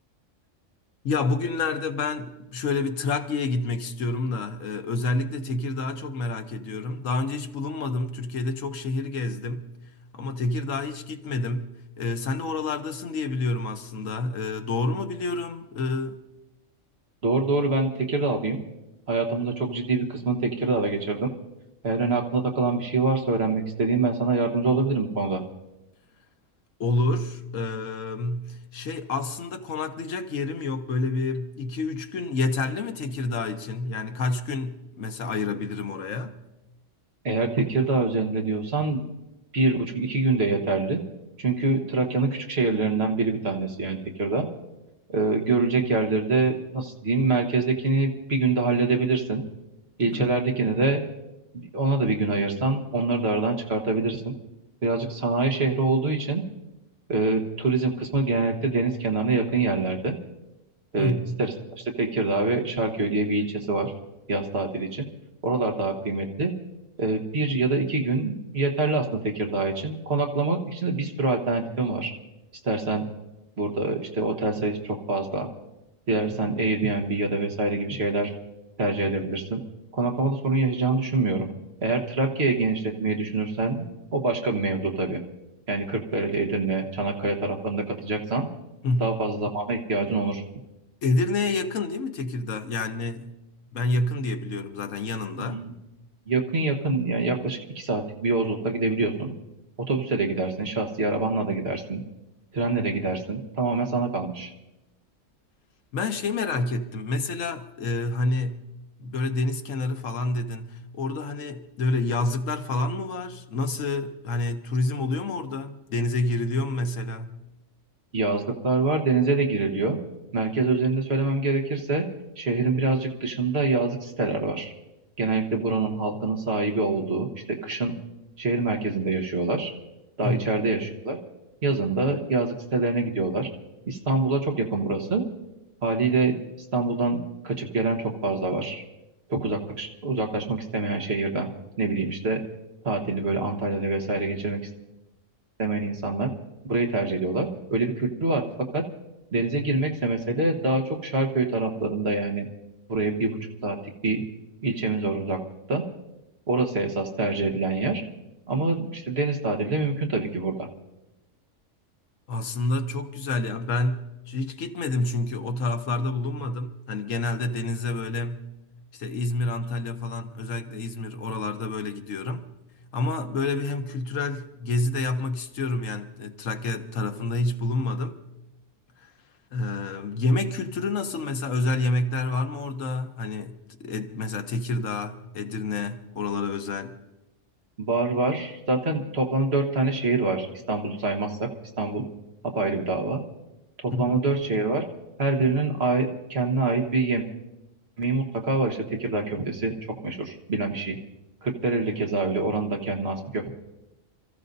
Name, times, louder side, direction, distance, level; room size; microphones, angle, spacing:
voice 1, 1.0-9.7 10.1-16.2 26.8-36.4 50.1-50.3 61.0-61.4 88.8-89.2 91.0-93.4 93.7-95.7 105.9-108.7 109.0-117.4 130.2-130.6 162.3-168.5 168.9-172.5 172.9-178.2 179.0-179.1 179.5-187.0 193.9-194.2, left 2 dB, 80° left, 1.3 m, -28 dB
voice 2, 17.2-18.6 19.1-21.3 21.8-25.4 37.2-39.0 39.5-41.0 41.4-44.5 45.1-49.4 50.0-51.0 51.5-54.3 54.8-56.4 57.1-60.2 60.9-63.9 64.3-65.1 65.4-66.5 67.0-72.1 72.6-73.0 73.6-75.5 76.1-78.3 78.8-79.6 79.9-81.5 81.8-85.2 85.7-88.5 89.0-90.4 95.4-95.7 96.3-99.3 99.8-102.0 102.5-104.5 118.1-120.0 120.3-122.1 122.4-124.7 125.2-127.9 128.4-129.7 130.2-131.2 131.6-133.5 133.9-135.2 135.8-136.4 136.7-138.8 139.3-141.5 141.8-142.4 142.8-144.6 145.6-146.3 146.7-148.4 148.7-148.8 149.3-152.5 152.9-153.8 154.0-154.2 154.6-155.4 155.7-155.8 156.5-158.0 158.5-160.7 187.8-191.5 191.8-192.1 192.4-193.2 193.8-194.9 195.2-197.2 198.0-201.0 201.4-203.5, right 3 dB, 55° right, 1.6 m, -25 dB
27.5 x 14.5 x 2.7 m
omnidirectional pair, 1.3 m